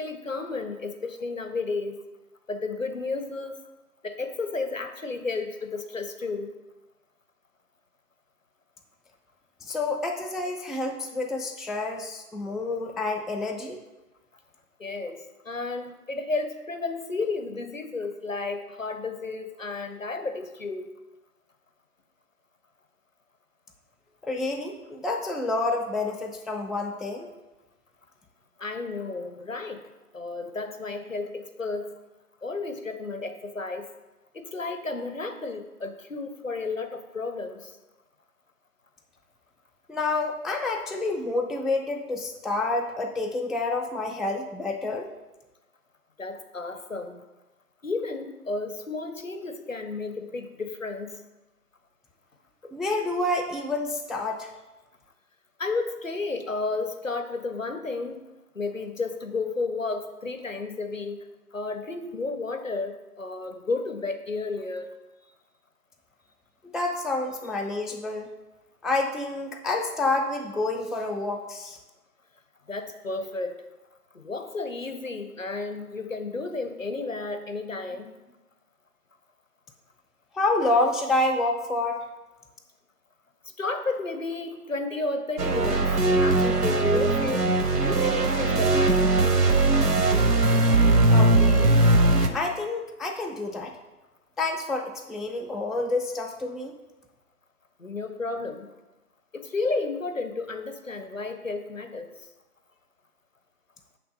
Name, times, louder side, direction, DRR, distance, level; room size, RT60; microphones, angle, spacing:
voice 1, 0.0-2.0 2.5-3.6 4.0-6.5 14.8-20.9 28.6-29.8 30.1-31.9 32.4-33.9 34.3-37.8 46.2-47.2 47.8-51.2 55.6-58.2 58.5-61.2 61.5-64.9 72.7-73.6 74.1-78.1 83.6-85.9 86.2-87.5 87.8-89.1 97.8-98.7 99.3-102.3, left 3 dB, 60° left, 7 dB, 0.5 m, -32 dB
voice 2, 9.6-13.8 24.2-27.3 39.9-45.1 52.7-54.5 66.6-68.3 68.8-71.8 80.3-82.0 91.1-91.8 92.3-93.7 94.4-96.8, left 2 dB, ahead, 1 dB, 0.3 m, -28 dB
sound 1, 85.4-92.3, right 2 dB, 90° right, 0.8 m, -20 dB
5.8 x 3.3 x 5.2 m, 1.1 s
figure-of-eight pair, 175°, 46 cm